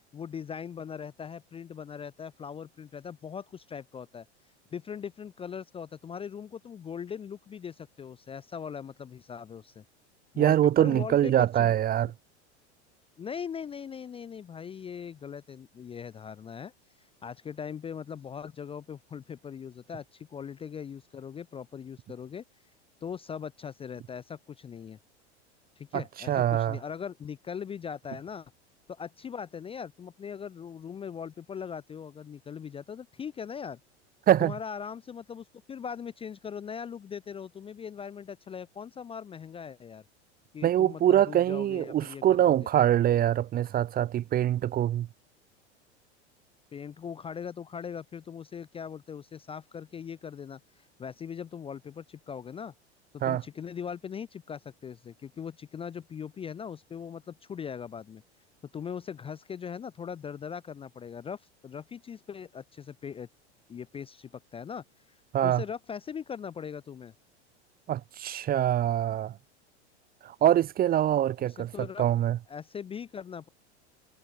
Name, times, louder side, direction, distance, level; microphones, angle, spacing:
voice 1, 0.1-4.3 4.7-9.8 10.3-11.7 13.2-16.7 17.0-22.4 23.0-25.0 25.8-28.5 28.9-33.8 34.4-40.0 40.5-42.7 46.7-50.6 51.0-52.7 53.1-58.2 58.7-63.3 63.7-65.2 65.4-67.1 71.6-72.1 72.5-73.5, left 7 dB, 15° left, 0.5 m, -40 dB
voice 2, 10.4-12.1 25.9-26.8 34.3-34.5 40.6-45.1 53.2-53.4 65.3-65.6 67.9-69.3 70.2-71.7 72.0-72.4, right 11 dB, 25° right, 0.7 m, -24 dB
hypercardioid pair, 95°, 34 cm